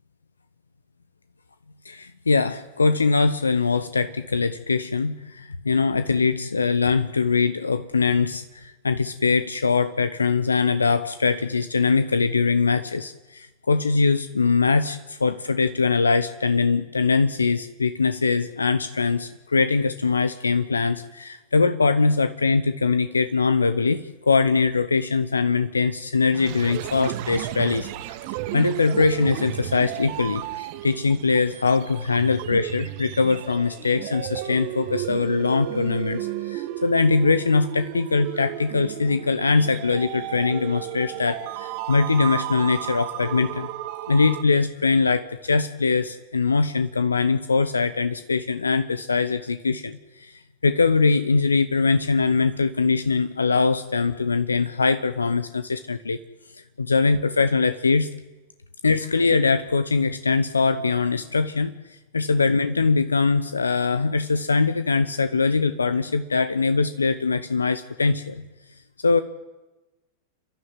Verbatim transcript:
Yeah, coaching also involves tactical education. You know, athletes uh, learn to read opponents, anticipate short patterns, and adapt strategies dynamically during matches. Coaches use match fo- footage to analyze tenden- tendencies, weaknesses, and strengths, creating customized game plans. Double partners are trained to communicate non-verbally, coordinate rotations, and maintain synergy during fast-paced rallies. Mental preparation is emphasized equally, teaching players how to handle pressure, recover from mistakes, and sustain focus over long tournaments. So, the integration of technical, tactical, physical, and psychological training demonstrates that multidimensional nature of badminton. Elite players train like the chess players in motion, combining foresight, anticipation, and precise execution. Recovery, injury prevention, and mental conditioning allows them to maintain high performance consistently. Observing professional athletes, it's clear that coaching extends far beyond instruction. It's a badminton becomes uh, it's a scientific and psychological partnership that enables players to maximize potential. So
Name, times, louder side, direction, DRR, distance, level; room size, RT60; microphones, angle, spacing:
voice 1, 1.8-28.2 28.5-43.7 44.1-56.2 56.5-58.1 58.8-68.4 69.0-69.2, left 4 dB, 85° left, 12 dB, 0.7 m, -22 dB
sound 1, 26.3-44.4, right 14 dB, 50° right, 1.1 m, -33 dB
30.0 x 11.5 x 9.5 m, 1.1 s
figure-of-eight pair, 95°, 0 cm